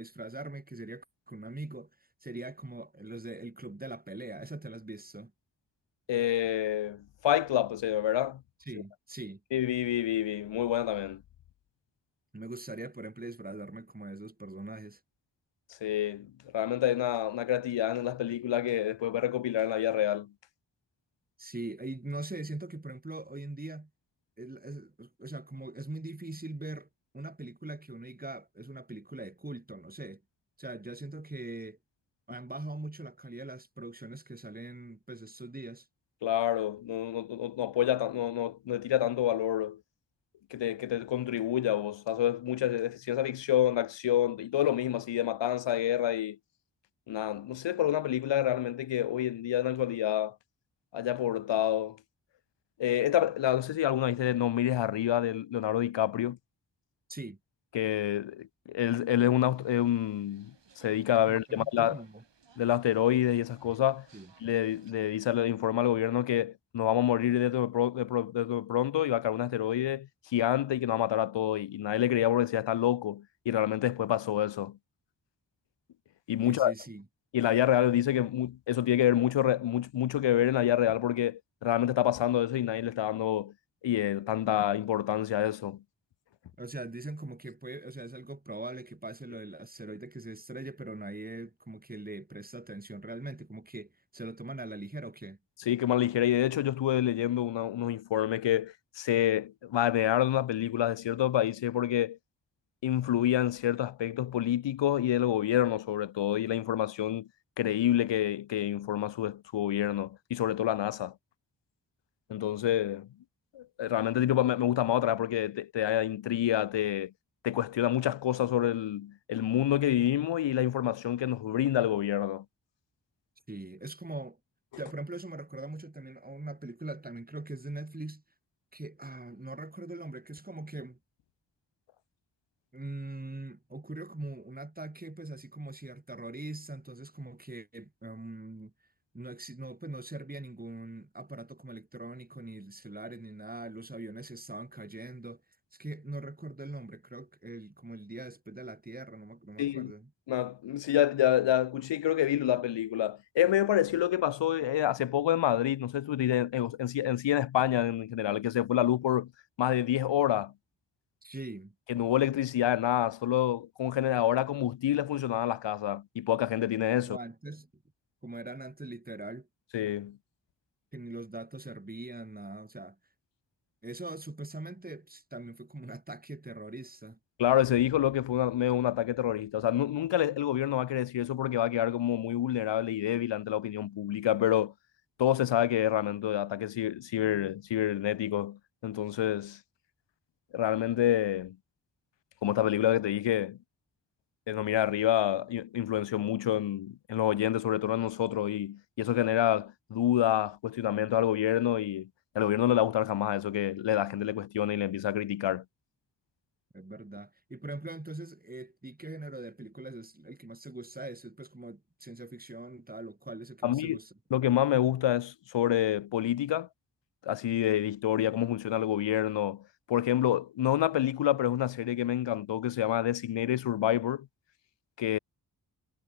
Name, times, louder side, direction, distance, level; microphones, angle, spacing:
voice 1, 0.0-1.9 2.2-5.3 8.7-9.4 12.3-15.0 21.4-23.9 24.4-26.9 27.1-30.2 30.6-31.8 32.3-35.9 57.1-57.4 61.3-62.2 64.1-64.3 76.4-77.0 86.6-95.4 123.5-124.4 124.8-128.2 128.7-131.0 132.7-138.7 139.1-145.4 145.7-150.1 161.2-161.7 167.0-167.8 168.2-169.5 170.9-173.0 173.8-177.2 206.7-214.1, right 2 dB, 20° right, 2.8 m, -42 dB
voice 2, 6.1-8.4 9.5-11.2 15.8-20.3 36.2-39.8 40.5-46.4 47.1-50.4 50.9-52.0 52.8-56.4 57.7-62.0 62.6-64.1 64.4-74.8 76.3-76.7 77.3-83.5 83.8-85.8 95.7-102.2 102.8-107.3 107.6-111.1 112.3-113.1 113.5-117.1 117.4-122.4 149.6-149.9 150.3-159.3 159.6-160.5 161.9-167.2 169.7-170.2 177.4-184.7 185.2-189.6 190.5-191.6 192.4-193.6 194.5-202.1 202.3-205.6 213.6-214.0 214.3-216.7 217.3-219.6 219.9-224.3 225.0-225.2, left 12 dB, 90° left, 0.6 m, -28 dB
sound 1, 59.4-64.9, right 5 dB, 85° right, 7.1 m, -63 dB
wide cardioid pair, 65°, 42 cm